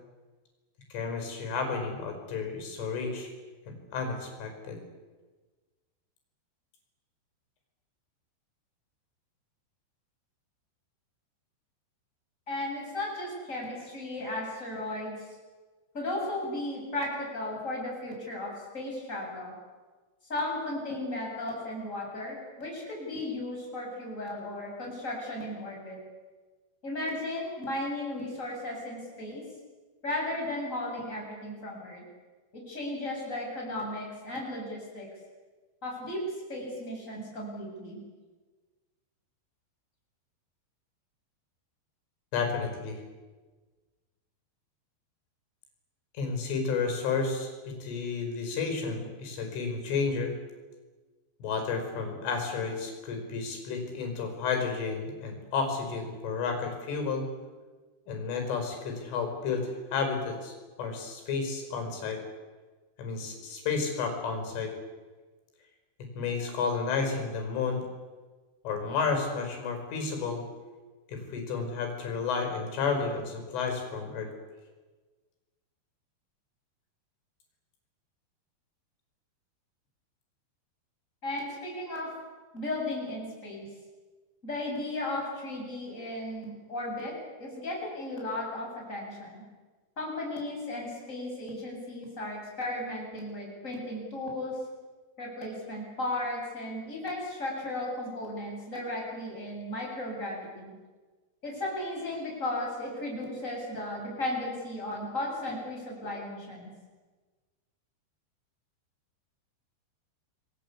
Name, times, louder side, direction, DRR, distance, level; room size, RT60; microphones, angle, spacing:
voice 1, 0.9-3.3 3.9-4.8 42.3-43.0 46.1-47.5 47.8-50.3 51.4-57.3 58.1-62.2 63.0-64.7 66.2-67.8 68.6-70.4 71.1-74.3, left 5 dB, 85° left, 4 dB, 7.6 m, -31 dB
voice 2, 12.5-15.1 15.9-19.5 20.3-26.0 26.8-29.4 30.0-32.0 32.5-35.1 35.8-36.2 36.5-38.0 81.2-82.1 82.5-83.6 84.4-89.4 90.0-94.6 95.2-100.7 101.4-106.7, left 1 dB, 15° left, -1 dB, 8.0 m, -35 dB
28.5 x 21.5 x 8.5 m, 1.3 s
omnidirectional pair, 5.5 m